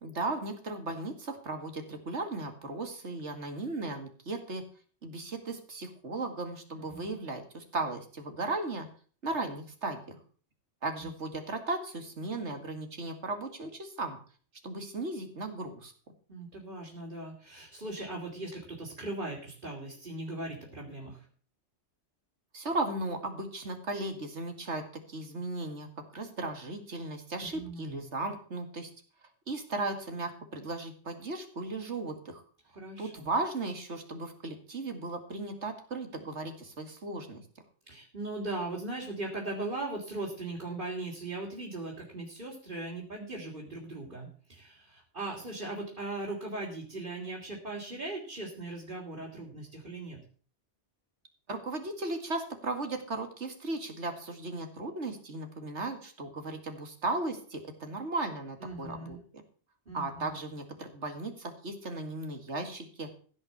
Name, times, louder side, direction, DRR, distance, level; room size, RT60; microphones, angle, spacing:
voice 1, 0.0-4.7 5.0-8.9 9.2-10.2 10.8-14.2 14.6-15.9 22.5-25.9 26.1-28.9 29.5-32.4 33.0-37.4 51.5-59.2 59.9-63.1, right 2 dB, 80° right, 6 dB, 2.5 m, -36 dB
voice 2, 16.3-21.3 27.4-28.0 32.7-33.3 37.9-50.2 58.6-59.2 59.8-60.3, right 2 dB, 50° right, -3 dB, 3.4 m, -39 dB
15.5 x 5.9 x 8.0 m, 0.43 s
omnidirectional pair, 1.1 m